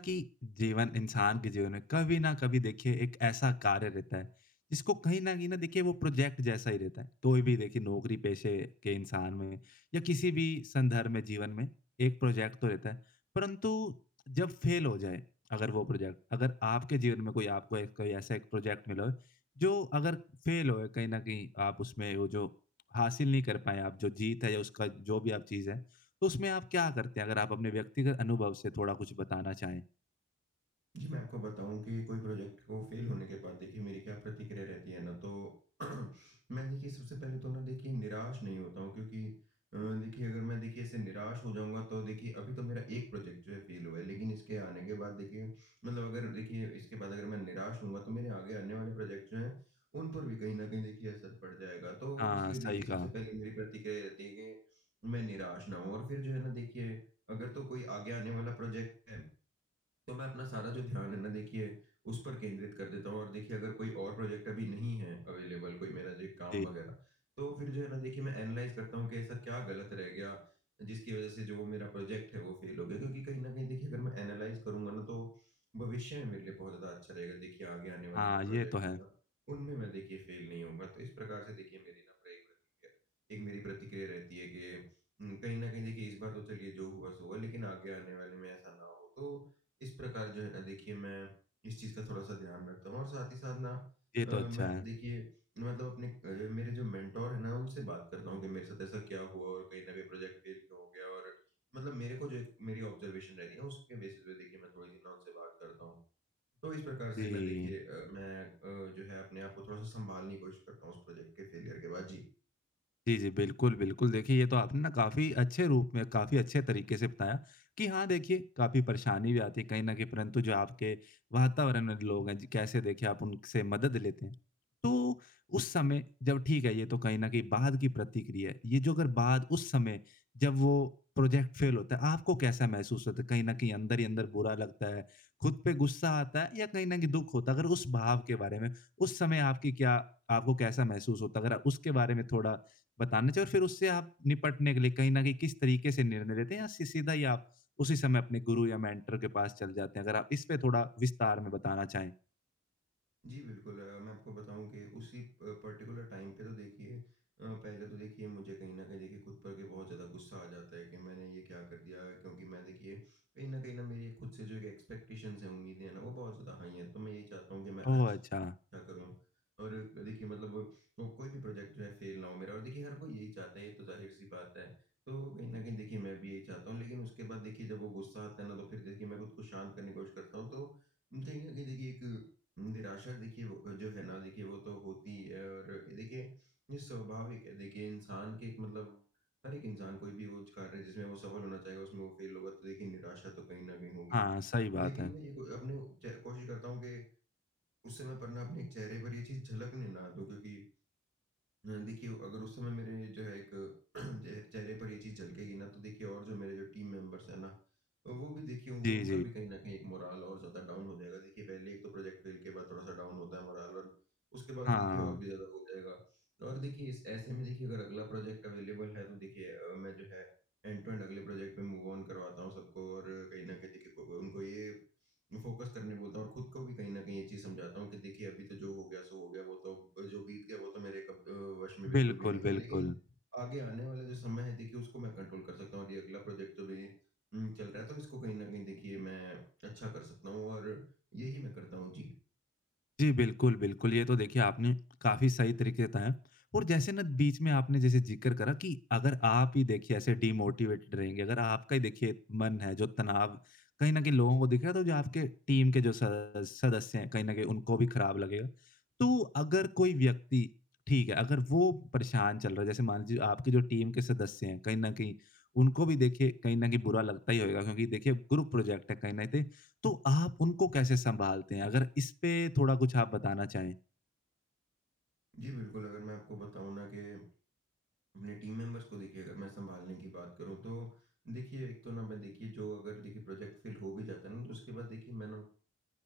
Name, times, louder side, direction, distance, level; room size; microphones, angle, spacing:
voice 1, 0.0-4.3 4.7-9.6 9.9-11.7 12.0-13.0 13.4-13.9 14.3-15.2 15.5-19.1 19.6-20.2 20.5-22.5 22.9-25.8 26.2-29.8 52.2-53.1 66.5-66.6 78.1-79.0 94.1-94.8 107.2-107.7 113.1-117.4 117.8-121.0 121.3-124.3 124.8-125.2 125.5-130.0 130.4-130.9 131.2-135.0 135.4-138.7 139.0-140.0 140.3-142.6 143.0-147.4 147.8-152.1 167.8-168.5 194.1-195.1 208.8-209.2 214.7-215.2 231.9-232.9 243.0-246.1 246.5-253.4 253.8-258.5 259.0-260.5 260.9-265.1 265.6-269.5 269.8-273.7, left 3 dB, 45° left, 0.7 m, -31 dB
voice 2, 30.9-35.5 35.8-39.3 39.7-49.5 49.9-54.6 55.0-57.0 57.3-59.2 60.1-61.7 62.0-66.8 67.4-70.4 70.8-75.3 75.7-79.1 79.5-81.9 82.2-82.4 83.3-84.8 85.2-89.4 89.8-91.3 91.6-93.8 94.2-95.2 95.5-101.3 101.7-105.9 106.6-112.2 153.2-157.0 157.4-168.0 168.7-169.1 169.6-174.7 175.1-180.7 181.1-182.2 182.6-186.3 186.7-189.0 189.4-194.2 194.7-197.0 197.8-200.6 201.6-207.5 208.0-213.9 214.3-216.0 216.4-220.2 220.6-224.8 225.3-232.9 233.3-236.9 237.3-240.8 241.1-242.1 275.3-277.2 278.1-280.9 281.2-285.4, right 1 dB, 60° right, 6.7 m, -43 dB
11.5 x 10.5 x 7.0 m
head